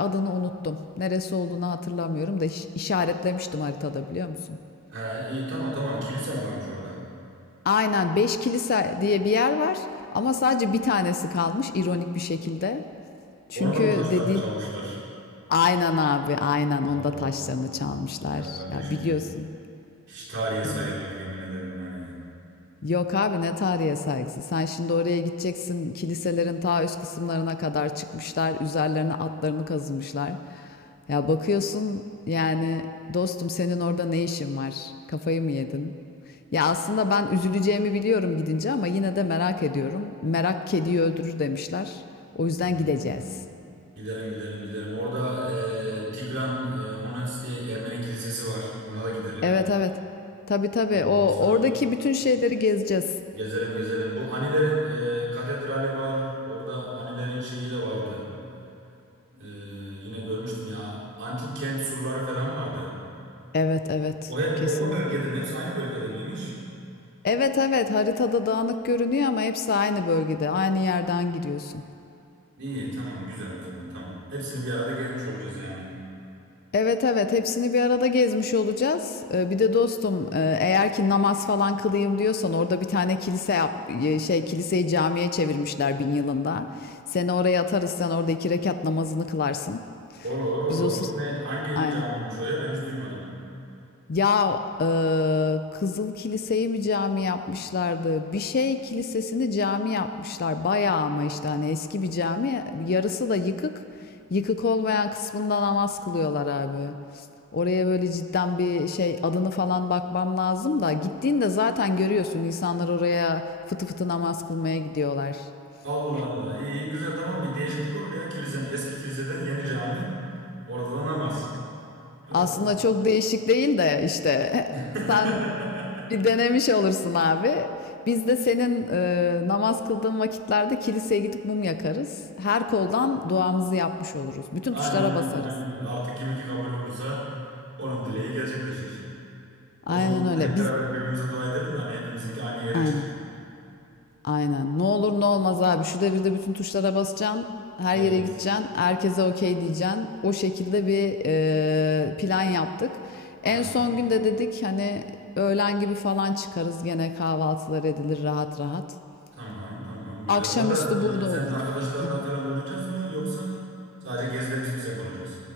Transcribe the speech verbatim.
Adını unuttum. Neresi olduğunu hatırlamıyorum da işaretlemiştim haritada, biliyor musun? He, iyi, tamam tamam, kilise varmış orada. Aynen, beş kilise diye bir yer var ama sadece bir tanesi kalmış ironik bir şekilde. Çünkü dedi aynen abi, aynen onda taşlarını çalmışlar. Ya biliyorsun. Hiç tarihe saygı yok abi, ne tarihe saygısı. Sen şimdi oraya gideceksin, kiliselerin ta üst kısımlarına kadar çıkmışlar, üzerlerine atlarını kazımışlar. Ya bakıyorsun yani, dostum senin orada ne işin var? Kafayı mı yedin? Ya aslında ben üzüleceğimi biliyorum gidince ama yine de merak ediyorum. Merak kediyi öldürür demişler. O yüzden gideceğiz. Gidelim gidelim gidelim. Orada e, Tigran e, Monastir Ermeni Kilisesi var. Ona da gidelim. Evet evet. Tabii tabii. O oradaki bütün şeyleri gezeceğiz. Gezelim gezelim. Bu Anilerin e, katedrali var. Orada Anilerin şeyi de vardı. E, yine görmüştüm ya. Antik kent surları falan vardı. Evet evet. O hep kesin. O bölgede, hepsi aynı bölgede miymiş? Evet evet. Haritada dağınık görünüyor ama hepsi aynı bölgede. Aynı yerden giriyorsun. İyi, tamam, güzel, tamam. Hepsini bir arada gezmiş olacağız yani. Evet evet, hepsini bir arada gezmiş olacağız. Bir de dostum, eğer ki namaz falan kılayım diyorsan, orada bir tane kilise yap, şey kiliseyi camiye çevirmişler bin yılında. Seni oraya atarız, sen orada iki rekat namazını kılarsın. Oo, biz o sırada hangi cami şöyle ben hiç duymadım. Ya e, Kızıl Kiliseyi mi cami yapmışlardı? Bir şey kilisesini cami yapmışlar. Bayağı ama işte hani eski bir cami. Yarısı da yıkık. Yıkık olmayan kısmında namaz kılıyorlar abi. Oraya böyle cidden bir şey, adını falan bakmam lazım da. Gittiğinde zaten görüyorsun, insanlar oraya fıtı fıtı namaz kılmaya gidiyorlar. Allah Allah. İyi güzel, tamam, bir değişiklik oluyor. Kilisenin eski kiliseden yeni cami. Orada da namaz. Aslında çok değişik değil de işte sen bir denemiş olursun abi. Biz de senin e, namaz kıldığın vakitlerde kiliseye gidip mum yakarız. Her koldan duamızı yapmış oluruz. Bütün tuşlara aynen, basarız. Artık kiminki kabul olursa onun dileği gerçekleşir. Aynen öyle. Biz birbirimize dua edelim de hepimizdeki aynı yere. Aynen. Aynen. Ne olur ne olmaz abi. Şu devirde bütün tuşlara basacaksın. Her yere gideceksin. Herkese okey diyeceksin. O şekilde bir e, plan yaptık. En son günde dedik hani öğlen gibi falan çıkarız. Gene kahvaltılar edilir rahat rahat. Tamam, tamam. Akşamüstü burada olur. Sen arkadaşlarla falan olacağız mı yoksa sadece gezmemizi yapacağız?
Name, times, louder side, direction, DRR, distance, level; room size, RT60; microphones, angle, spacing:
voice 1, 0.0-4.6 7.7-9.9 10.1-12.8 13.5-14.4 15.5-19.5 20.7-20.8 22.8-30.8 31.1-35.9 36.5-42.0 42.4-43.2 49.4-50.0 50.5-53.1 63.5-64.3 64.8-65.0 67.2-71.8 76.7-89.8 90.7-91.0 91.8-92.0 94.1-103.8 104.3-106.9 107.5-115.5 122.3-124.7 125.1-125.4 126.1-127.7 128.1-135.5 139.9-140.7 142.7-143.1 144.2-147.5 147.8-155.1 155.4-158.9 160.3-161.6 162.0-162.2, left 4 dB, 45° left, 10 dB, 0.4 m, -25 dB
voice 2, 4.9-7.0 13.5-15.0 16.9-19.1 20.1-22.2 42.6-43.2 44.0-49.6 50.9-51.7 53.3-58.3 59.4-62.9 64.3-66.5 72.6-76.0 90.2-93.3 115.8-120.2 120.7-121.5 122.3-122.5 124.7-126.1 134.7-137.2 137.8-139.0 139.9-143.2 147.9-148.2 153.5-153.9 159.3-163.7 164.0-165.4, equal, 55° right, -5 dB, 3.5 m, -31 dB
19.5 x 7.4 x 4.9 m, 2.7 s
head